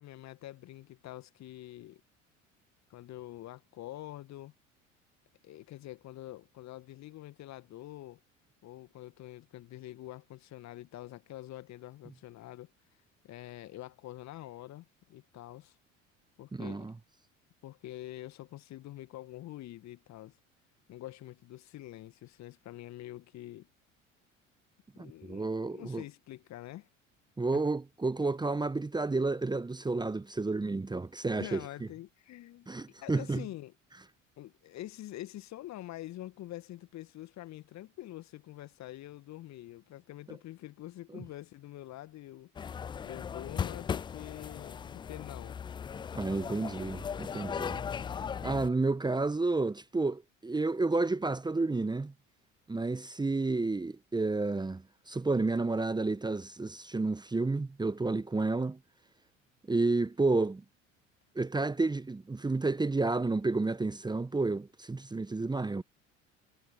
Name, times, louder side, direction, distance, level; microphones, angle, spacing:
voice 1, 0.0-2.0 2.9-4.5 5.4-8.2 8.6-12.7 13.2-15.8 16.4-16.9 17.6-20.4 20.9-23.7 24.9-26.9 27.5-27.6 31.3-32.7 33.0-33.7 34.4-42.7 43.0-45.6 47.0-47.1, left 15 dB, 45° left, 2.0 m, -46 dB
voice 2, 16.5-16.9 25.0-26.0 27.4-31.6 32.7-33.4 41.1-41.2 46.1-47.8 48.4-52.1 52.7-58.8 59.7-60.6 61.3-65.8, right 3 dB, 10° right, 1.3 m, -31 dB
Breakfast in the street, 42.6-48.7, left 7 dB, 15° left, 0.4 m, -38 dB
figure-of-eight pair, 60°, 38 cm